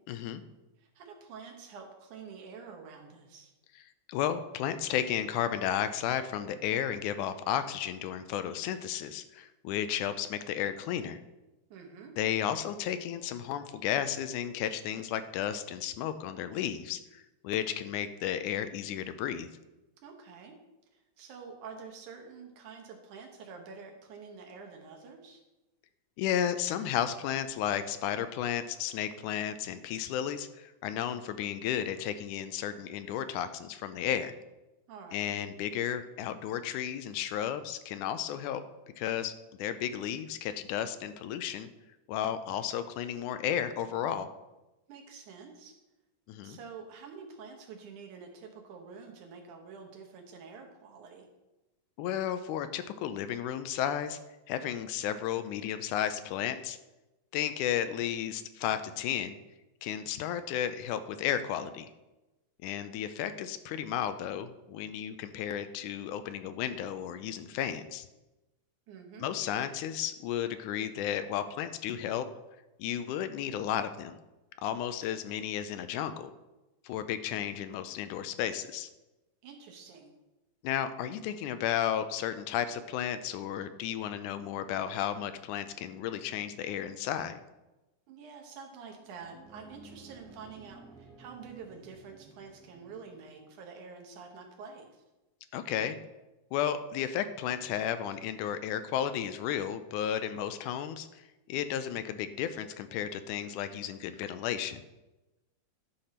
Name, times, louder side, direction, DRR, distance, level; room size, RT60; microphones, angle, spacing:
voice 1, 0.1-0.4 4.1-11.2 12.2-19.5 26.2-34.3 35.1-38.6 39.0-39.3 39.6-41.7 42.1-44.3 46.3-46.6 52.0-54.2 54.5-56.8 57.3-59.4 59.8-61.9 62.6-68.1 69.2-72.3 72.8-74.2 74.6-76.3 76.8-78.9 80.6-87.4 95.5-96.0 96.5-101.2 101.5-104.8, left 10 dB, 85° left, 11 dB, 2.0 m, -33 dB
voice 2, 0.8-3.5 11.7-12.1 20.0-20.6 20.9-25.4 34.9-35.4 44.9-45.8 46.4-51.3 68.9-69.3 79.4-80.1 88.1-95.0, right 5 dB, 75° right, 3 dB, 2.6 m, -48 dB
sound 1, 88.9-93.5, right 2 dB, 55° right, 2.0 m, -55 dB
12.0 x 4.4 x 5.8 m, 1.0 s
omnidirectional pair, 3.6 m